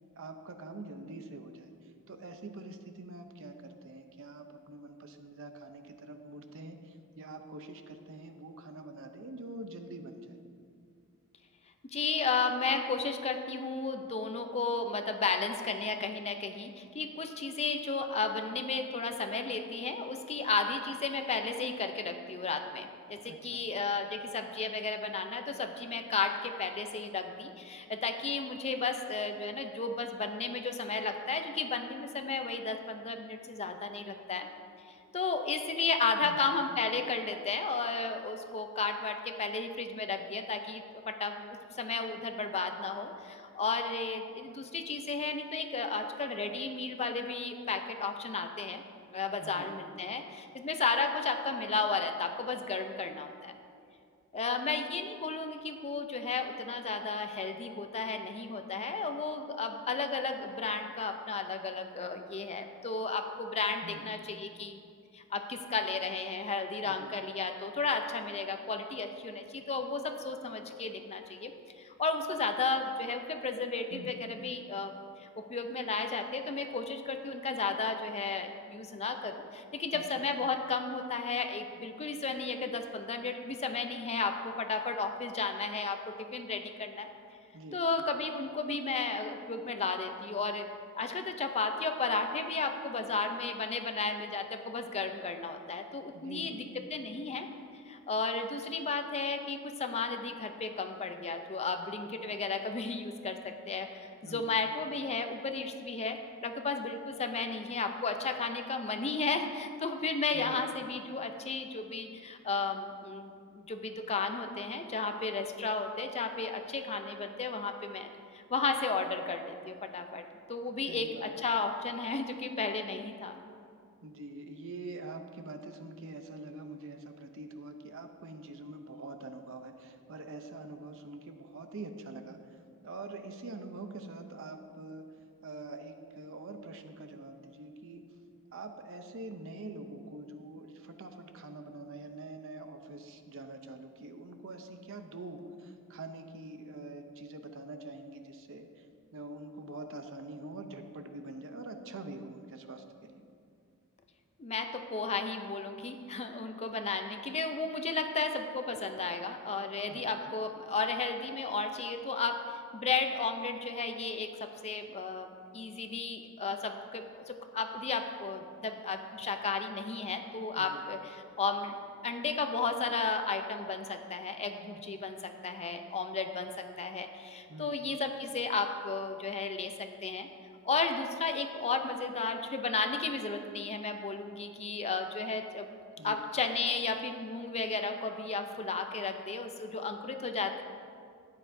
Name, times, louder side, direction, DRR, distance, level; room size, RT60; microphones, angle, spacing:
voice 1, 0.1-1.7 2.1-10.4 23.2-23.6 36.2-36.4 49.4-49.7 63.8-64.1 66.8-67.2 73.9-74.1 79.9-80.0 87.5-87.8 96.1-96.7 104.2-104.5 110.3-110.6 120.9-121.3 124.0-135.1 135.4-138.0 138.5-148.9 149.1-153.2 159.9-160.2 170.6-170.8 177.5-177.8 186.0-186.2, right 2 dB, 60° right, 7 dB, 0.7 m, -45 dB
voice 2, 11.9-34.5 35.1-48.8 49.1-53.5 54.3-64.8 65.1-71.5 71.8-74.9 75.2-87.1 87.7-90.7 90.9-96.6 96.9-97.5 97.9-118.1 118.3-123.4 154.4-164.3 164.6-165.3 165.5-171.8 172.0-180.3 180.6-185.7 186.0-190.6, left 4 dB, 30° left, 7 dB, 0.5 m, -33 dB
13.0 x 9.8 x 2.7 m, 2.3 s
head